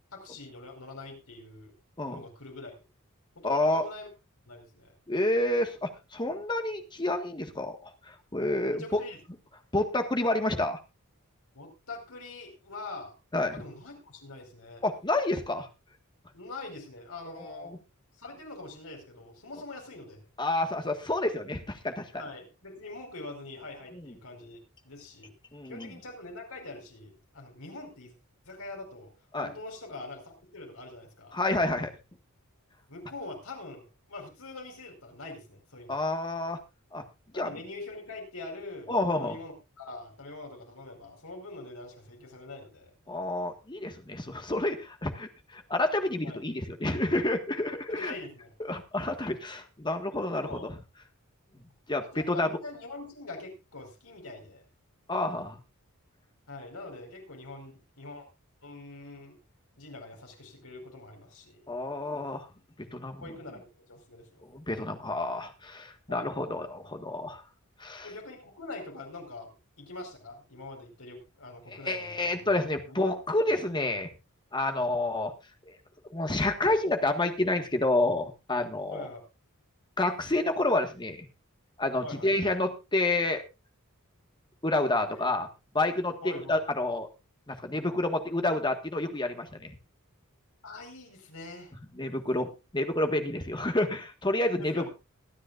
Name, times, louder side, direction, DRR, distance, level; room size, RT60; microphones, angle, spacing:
voice 1, 0.1-1.7 2.1-2.7 3.3-4.1 4.5-4.9 8.7-9.2 11.5-13.1 13.5-14.8 16.3-17.7 18.2-20.2 22.1-24.6 24.8-25.3 25.7-28.1 28.4-29.1 29.4-31.4 32.9-36.1 37.3-42.9 46.2-46.4 47.9-48.5 50.3-50.7 52.1-54.6 56.5-58.3 58.6-59.4 59.8-61.6 63.2-64.4 66.1-66.3 68.0-69.5 69.8-72.5 72.8-73.0 74.7-74.9 78.9-79.3 82.0-82.3 85.1-85.3 86.2-86.6 90.6-91.7 94.6-94.9, left 2 dB, 70° left, 2 dB, 5.0 m, -44 dB
voice 2, 3.4-3.8 5.1-9.0 9.7-10.8 13.3-13.6 14.8-15.7 17.4-17.8 20.4-22.2 23.9-24.1 25.5-26.0 29.3-29.5 31.3-31.9 35.9-36.6 36.9-37.0 37.3-37.5 38.9-39.4 43.1-48.1 48.6-50.7 51.9-52.5 55.1-55.6 61.7-62.5 62.8-63.2 64.4-67.4 67.8-68.1 71.7-74.1 74.5-75.3 75.6-75.7 76.1-79.1 80.0-81.3 81.8-83.4 84.6-85.5 85.7-87.1 87.5-89.7 91.9-94.9, left 2 dB, 20° left, 6 dB, 1.6 m, -29 dB
24.0 x 9.7 x 2.5 m, 0.27 s
head